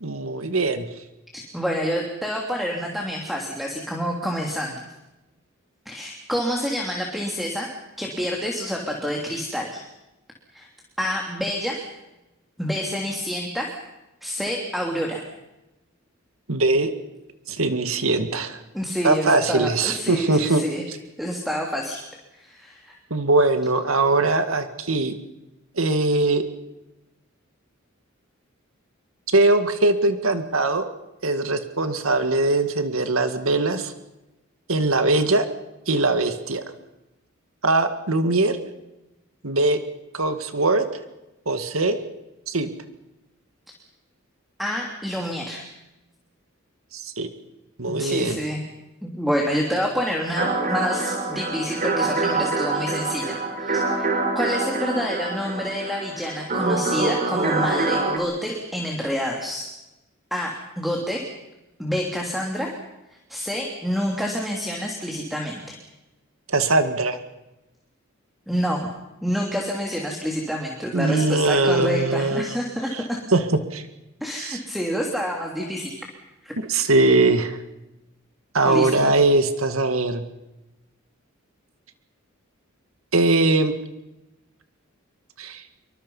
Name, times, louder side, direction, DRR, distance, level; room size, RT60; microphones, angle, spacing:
voice 1, 0.0-0.9 16.5-16.9 17.5-18.6 19.0-20.6 20.9-21.0 23.1-25.1 25.8-26.4 29.3-30.9 31.2-33.9 34.7-35.5 35.9-36.6 37.6-38.6 39.4-39.8 40.1-40.8 41.5-42.0 42.5-42.7 46.9-47.3 47.8-48.4 66.5-67.2 70.9-72.4 72.9-73.1 73.3-73.8 74.4-74.6 75.6-75.7 76.6-77.6 78.5-80.2 83.1-83.7 85.4-85.6, right 2 dB, 85° right, 8 dB, 2.1 m, -21 dB
voice 2, 1.3-4.8 5.8-7.7 8.0-9.8 10.5-10.7 11.0-11.8 12.6-13.7 14.2-15.2 18.7-20.8 21.2-22.0 22.4-22.9 44.6-45.6 48.0-48.6 49.0-54.1 54.3-59.7 60.3-61.2 61.8-62.7 63.3-65.8 68.5-68.8 69.2-73.2 74.2-76.0 76.4-76.5 78.6-78.9, equal, ahead, 0 dB, 3.0 m, -27 dB
sound 1, 50.4-58.2, right 3 dB, 40° right, 3.9 m, -25 dB
26.5 x 24.0 x 5.6 m, 0.97 s
head